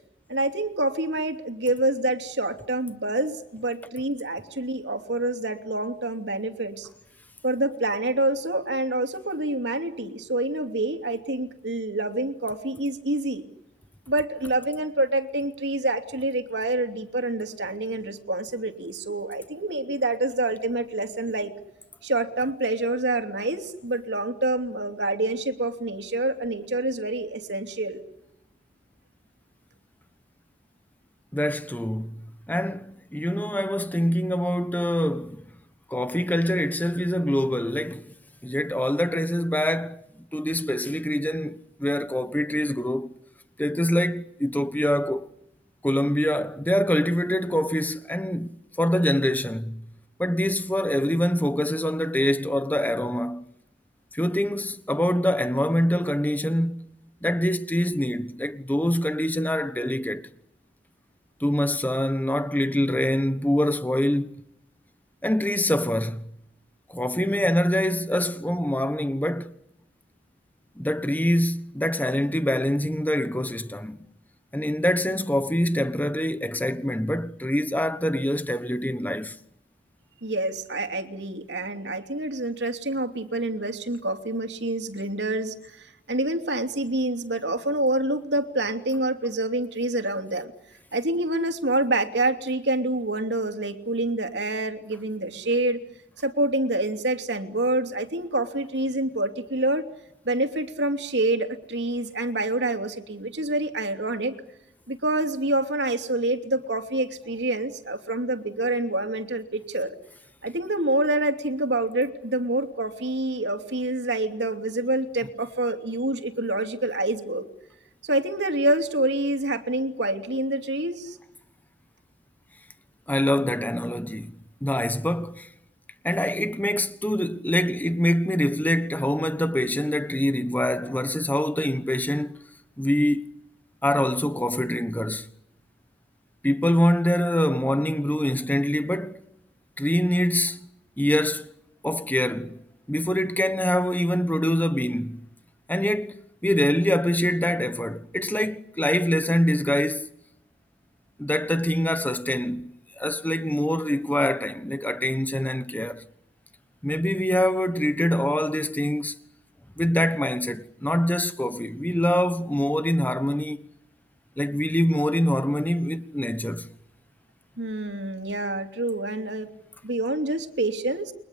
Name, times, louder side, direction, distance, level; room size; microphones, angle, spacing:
voice 1, 0.3-6.9 7.4-13.4 14.1-21.5 22.0-28.0 80.2-90.5 90.9-95.8 96.2-99.9 100.2-104.4 104.9-110.0 110.4-117.5 118.0-121.2 167.6-169.5 169.8-171.1, right 2 dB, 90° right, 3.0 m, -27 dB
voice 2, 31.3-35.4 35.9-38.1 38.4-43.1 43.6-45.3 45.8-48.5 48.8-49.8 50.2-53.5 54.1-56.8 57.2-60.3 61.4-64.4 65.2-66.3 66.9-69.5 70.8-74.0 74.5-79.4 123.1-124.4 124.6-125.5 126.0-132.4 132.8-133.2 133.8-135.3 136.4-139.2 139.8-140.6 141.0-141.5 141.8-142.6 142.9-145.3 145.7-146.1 146.4-150.1 151.2-156.0 156.8-159.2 159.8-163.6 164.4-166.7, equal, 10° left, 1.2 m, -25 dB
30.0 x 23.5 x 8.4 m
head